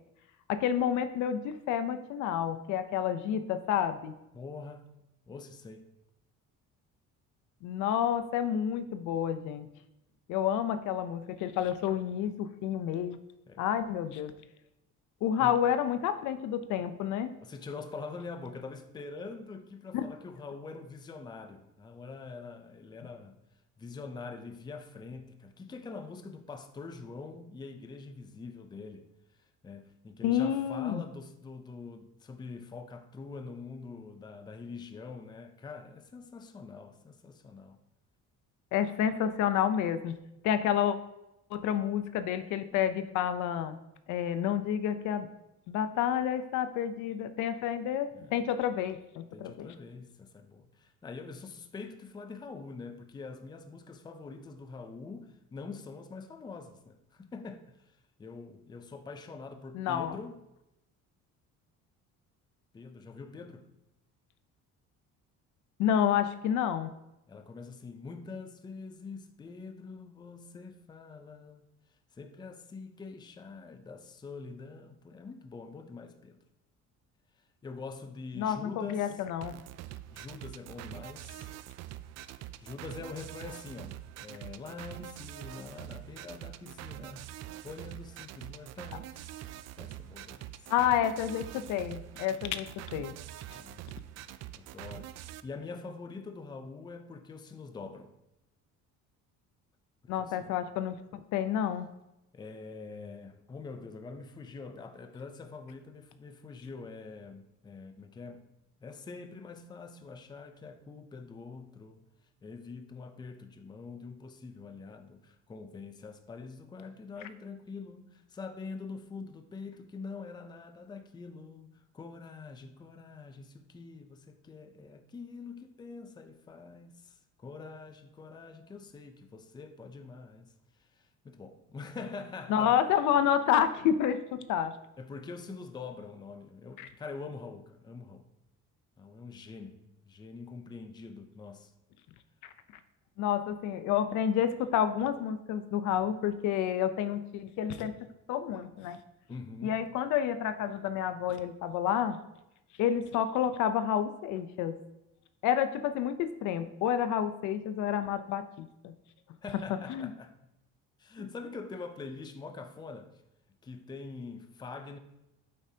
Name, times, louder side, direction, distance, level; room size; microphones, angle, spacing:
voice 1, 0.5-4.1 7.6-9.7 10.3-13.2 13.6-14.3 15.2-17.3 19.9-20.1 30.2-31.0 38.7-40.2 40.4-41.0 41.5-43.8 44.1-45.3 45.7-49.7 59.7-60.2 65.8-66.9 78.4-79.5 90.7-93.1 100.1-101.0 101.3-101.9 132.5-134.7 136.8-136.9 143.2-147.9 148.3-149.0 149.6-152.2 152.8-154.8 155.4-158.9 159.9-160.1, left 9 dB, 75° left, 0.7 m, -29 dB
voice 2, 4.3-4.9 5.3-5.9 13.5-13.7 15.4-15.6 17.4-23.4 23.8-37.8 48.1-48.4 49.3-60.4 62.7-63.7 67.3-71.7 72.1-76.4 77.4-79.2 80.1-81.5 82.6-87.3 87.6-89.5 89.8-90.5 93.5-93.9 94.5-98.1 100.0-100.6 102.3-108.5 108.8-112.0 112.4-130.5 130.8-132.8 135.0-138.3 139.0-141.7 149.3-149.9 159.4-160.3 161.0-163.1 163.6-165.0, left 4 dB, 15° left, 0.5 m, -45 dB
sound 1, 79.4-95.4, right 13 dB, 60° right, 0.4 m, -45 dB
8.7 x 7.6 x 2.8 m
cardioid pair, 150°, 30 cm